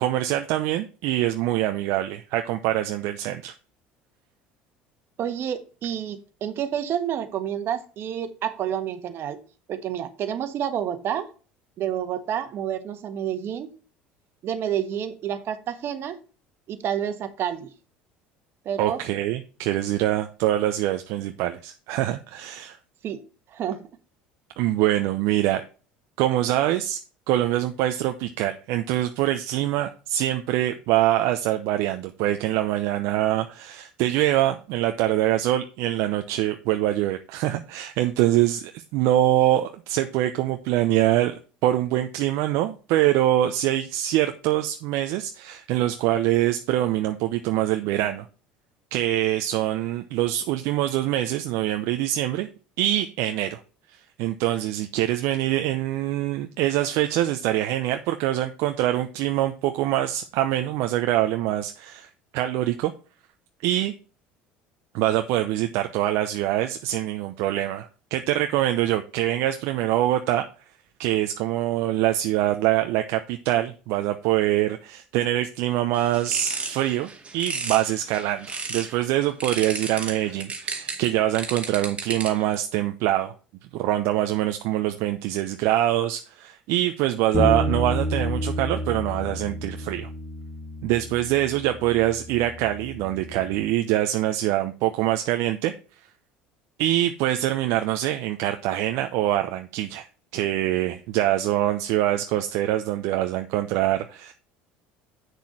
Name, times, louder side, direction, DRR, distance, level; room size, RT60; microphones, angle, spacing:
voice 1, 0.0-3.5 18.8-22.8 24.6-25.6 26.2-27.0 27.3-48.3 48.9-52.5 52.8-53.6 53.9-62.9 63.6-63.9 64.9-70.5 71.0-83.3 83.7-90.1 90.8-95.7 96.8-100.0 100.3-104.3, right 13 dB, 70° right, 6 dB, 0.8 m, -24 dB
voice 2, 5.2-9.4 9.7-11.3 11.8-13.7 14.4-16.2 16.7-17.7 18.6-19.0 23.0-23.2 23.5-23.9, right 9 dB, 55° right, 10 dB, 1.5 m, -29 dB
sound 1, 75.9-79.0 79.4-82.6, right 4 dB, 25° right, 2.1 m, -33 dB
Bass guitar, 87.3-93.6, left 1 dB, 45° left, 2.9 m, -30 dB
8.2 x 6.4 x 4.2 m, 0.36 s
hypercardioid pair, 75°, 5 cm